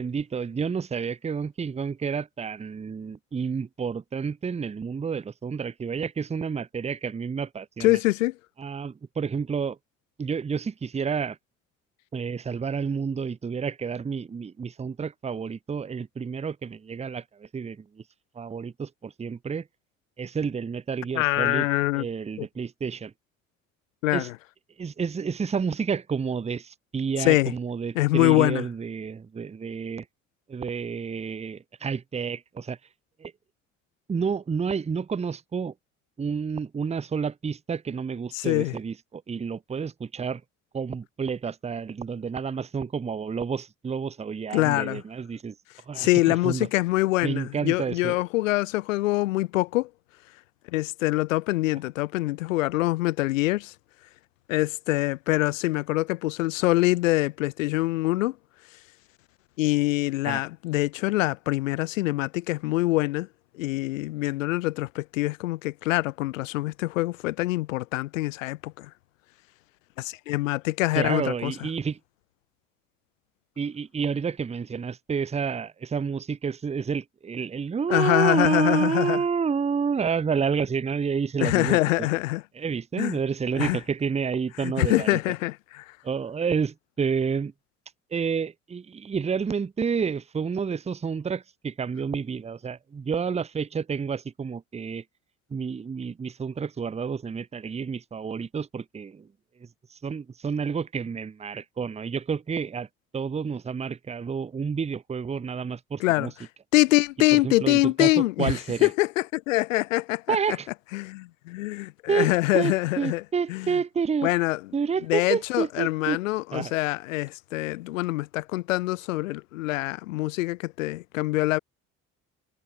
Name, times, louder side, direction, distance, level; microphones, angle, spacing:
voice 1, 0.0-8.0 8.6-9.8 10.2-11.4 12.1-17.8 18.4-19.6 20.2-21.7 21.9-23.1 24.1-24.3 24.8-30.0 30.5-32.8 33.2-33.3 34.1-35.7 36.2-40.4 40.7-45.5 45.9-46.7 47.2-48.2 60.3-60.4 70.9-72.0 73.6-82.1 82.6-85.2 86.0-87.5 88.1-95.0 95.5-99.3 99.9-102.9 103.1-106.3 107.3-108.1 108.4-108.9 110.3-110.7 112.1-114.3 114.7-116.2 116.5-116.7, right 6 dB, 15° right, 0.6 m, -29 dB
voice 2, 7.8-8.3 21.1-22.0 22.4-22.5 24.0-24.3 27.2-27.5 27.9-28.7 38.3-38.8 44.5-45.0 46.0-49.9 50.7-53.7 54.5-58.3 59.6-63.3 63.5-68.9 70.0-71.7 77.9-79.2 81.4-82.4 83.0-83.2 83.5-83.8 84.6-85.8 106.0-106.3 106.7-110.4 110.9-113.2 113.5-113.7 114.2-114.6 115.1-121.6, left 19 dB, 80° left, 0.6 m, -24 dB
hypercardioid pair, 50°, 38 cm